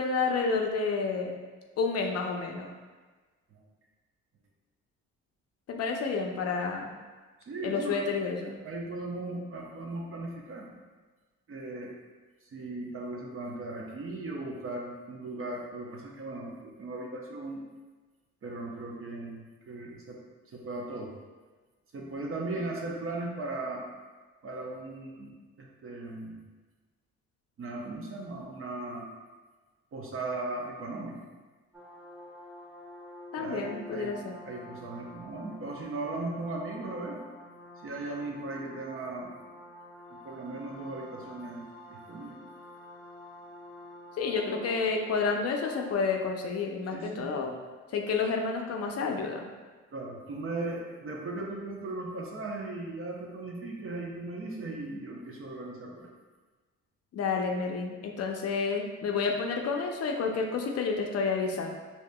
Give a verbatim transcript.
alrededor de un mes más o menos. ¿Te parece bien para sí, el bueno, suéter y eso? Ahí podemos, podemos planificar. Eh, si tal vez se puedan quedar aquí o buscar un lugar. Lo que pasa es que, bueno, tengo habitación, pero no creo que, que se, se pueda todo. Se puede también hacer planes para, para un, este, una, ¿cómo se llama? Una posada económica. También podría ser. Hay posadas económicas. O si no, hablamos con amigos, a ver si hay alguien por ahí que tenga por lo menos dos habitaciones disponibles. Sí, yo creo que cuadrando eso se puede conseguir. Y más sí, que sí. todo, sé que los hermanos como se ayudan. Claro, tú me, después que tú compres los pasajes y ya te planifiques y tú me dices y yo empiezo a organizar. Dale, Melvin. Entonces me voy a poner con eso y cualquier cosita yo te estoy avisando.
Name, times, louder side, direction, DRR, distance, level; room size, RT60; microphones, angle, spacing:
voice 1, 0.0-1.4 1.8-2.7 5.7-6.9 7.6-8.6 33.3-34.3 44.2-47.5 47.9-49.4 57.1-61.7, left 4 dB, 55° left, 2 dB, 0.5 m, -30 dB
voice 2, 7.5-8.1 8.6-10.7 11.5-11.9 12.4-17.6 18.4-20.2 20.5-21.1 21.9-23.9 24.4-26.4 27.6-29.1 29.9-31.1 33.4-34.2 34.4-37.2 37.8-39.4 40.2-42.4 46.9-47.3 49.9-56.1, right 2 dB, 45° right, -1 dB, 0.7 m, -37 dB
sound 1, 31.7-45.9, left 1 dB, ahead, 0.7 m, -49 dB
4.7 x 2.8 x 2.2 m, 1.3 s
cardioid pair, 90°, 30 cm